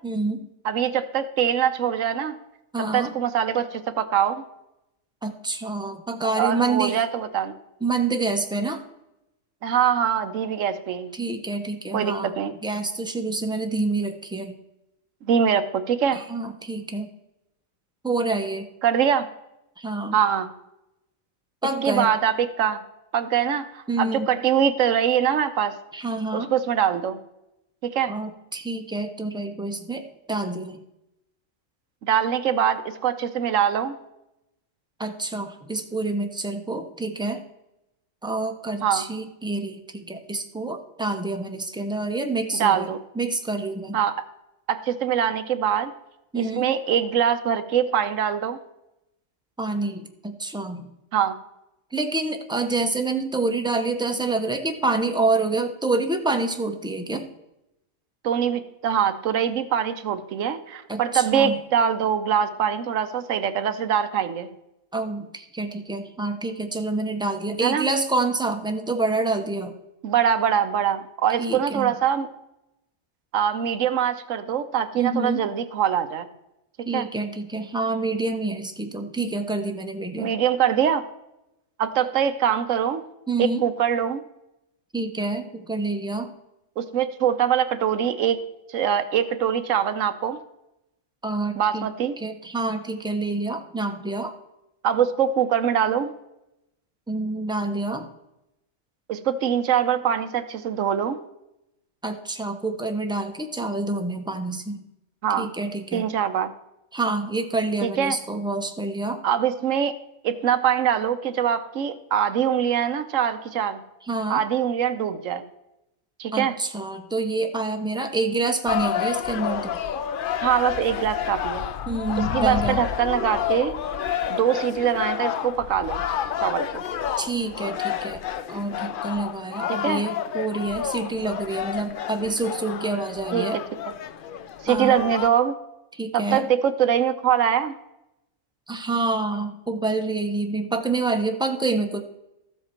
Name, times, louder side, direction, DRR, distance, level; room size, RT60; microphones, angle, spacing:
voice 1, 0.0-0.5 2.7-3.1 5.2-7.0 7.8-8.8 11.1-12.3 12.6-14.5 16.1-17.1 18.0-18.7 19.8-20.2 21.6-22.1 23.9-24.3 25.9-26.5 28.1-30.8 35.0-37.4 38.2-44.0 46.3-46.7 49.6-50.9 51.9-57.3 60.9-61.6 64.9-69.8 71.4-71.9 75.0-75.4 76.9-80.3 83.3-83.7 84.9-86.3 91.2-91.9 92.2-94.3 97.1-98.1 102.0-104.8 105.4-106.1 106.9-109.2 114.1-114.4 116.3-119.8 121.9-122.8 127.2-128.2 128.5-133.6 134.7-135.1 135.9-136.5 138.7-142.0, right 3 dB, 5° right, 5 dB, 0.5 m, -27 dB
voice 2, 0.6-2.4 2.9-4.4 6.4-7.5 9.6-11.1 11.9-12.5 15.2-16.2 18.8-19.3 20.1-20.5 21.8-22.8 23.1-25.7 26.3-27.2 27.8-28.1 32.0-34.0 38.8-39.0 42.5-43.0 43.9-44.1 44.7-45.9 46.3-48.6 51.1-51.3 58.2-64.5 67.6-67.9 70.0-72.3 73.3-76.3 76.9-77.1 80.2-81.0 81.8-83.0 83.4-84.2 86.8-88.4 88.7-90.4 91.6-92.1 94.8-96.1 99.1-101.2 105.2-105.5 105.9-106.5 107.8-108.2 109.2-109.9 110.2-113.8 114.3-115.4 116.2-116.5 120.4-121.6 122.3-123.7 124.3-126.1 126.4-126.8 129.7-130.0 133.3-133.5 134.6-135.6 136.1-137.8, right 9 dB, 65° right, 10 dB, 1.1 m, -23 dB
sound 1, 118.7-135.3, left 9 dB, 70° left, 0.5 m, -30 dB
13.0 x 7.8 x 4.4 m, 0.89 s
omnidirectional pair, 1.5 m